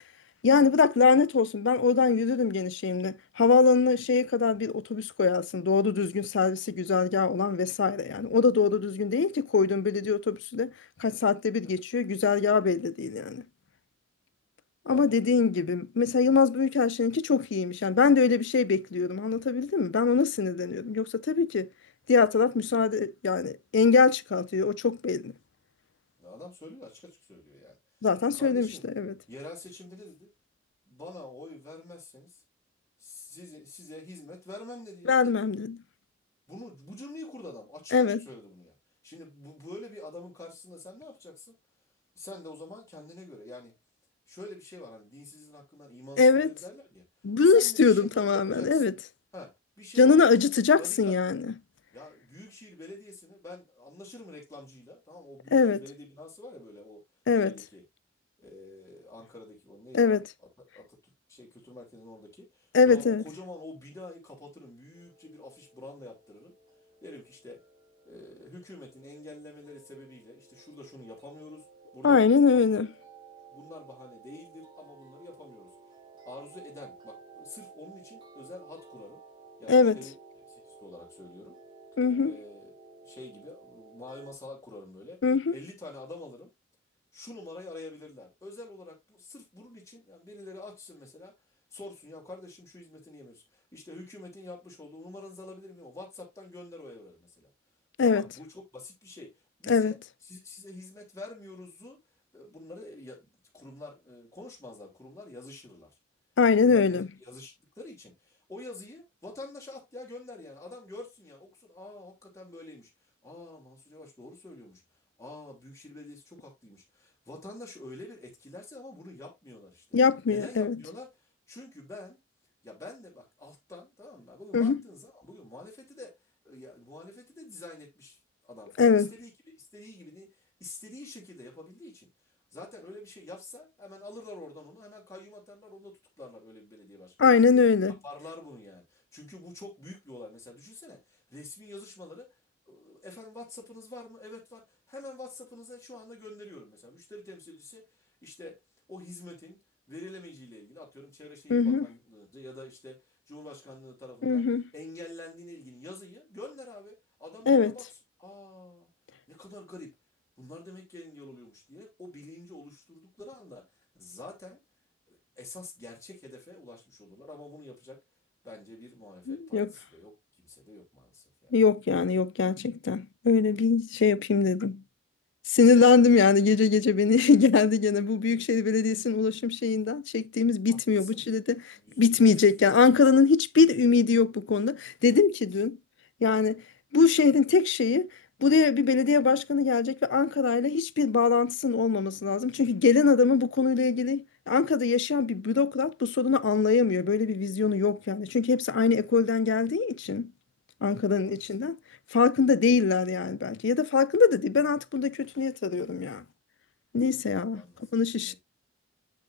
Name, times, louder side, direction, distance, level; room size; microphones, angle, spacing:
voice 1, 0.4-10.7 11.0-13.4 14.9-21.7 22.1-25.3 28.0-28.7 29.0-29.1 35.1-35.8 37.9-38.2 46.2-46.5 47.2-48.9 50.0-51.5 55.5-55.8 57.3-57.5 59.9-60.2 62.7-63.2 72.0-72.9 79.7-80.0 82.0-82.4 85.2-85.5 98.0-98.2 99.7-99.9 106.4-107.1 119.9-120.8 124.5-124.8 128.8-129.1 137.2-137.9 151.5-151.9 154.2-154.6 157.5-157.7 169.3-169.7 171.5-174.8 175.5-181.6 182.0-185.8 186.2-186.6 186.9-188.1 188.4-200.3 200.8-201.8 202.1-206.2 206.9-207.6 207.9-208.3, left 5 dB, 75° left, 0.5 m, -23 dB
voice 2, 14.8-15.5 26.2-28.1 28.3-28.9 29.3-30.3 30.9-32.4 33.0-35.3 36.5-38.7 39.0-41.6 42.1-43.7 44.3-47.0 47.4-48.9 49.3-50.5 50.7-51.1 51.9-57.0 57.3-57.8 58.4-60.2 60.7-61.0 61.3-66.5 67.0-67.6 68.0-71.7 71.9-72.8 73.5-75.7 76.2-79.2 79.6-80.1 80.5-81.6 82.2-82.7 83.0-85.2 85.5-86.5 87.1-91.3 91.7-97.5 98.0-100.0 100.2-102.0 102.3-103.3 103.5-105.9 106.5-112.9 113.2-114.8 115.2-120.0 120.3-122.2 122.6-126.2 126.4-128.2 128.4-129.3 129.6-132.1 132.5-137.4 138.0-142.4 142.7-148.6 148.9-149.6 149.9-154.5 154.7-157.9 158.2-158.9 159.3-159.9 160.4-164.6 165.1-168.0 168.4-171.5 180.7-181.3 181.7-182.2 200.8-201.6 207.6-207.9 208.2-208.4, left 2 dB, 15° left, 3.2 m, -47 dB
sound 1, 64.9-84.3, right 4 dB, 25° right, 2.5 m, -54 dB
8.3 x 6.5 x 2.6 m
head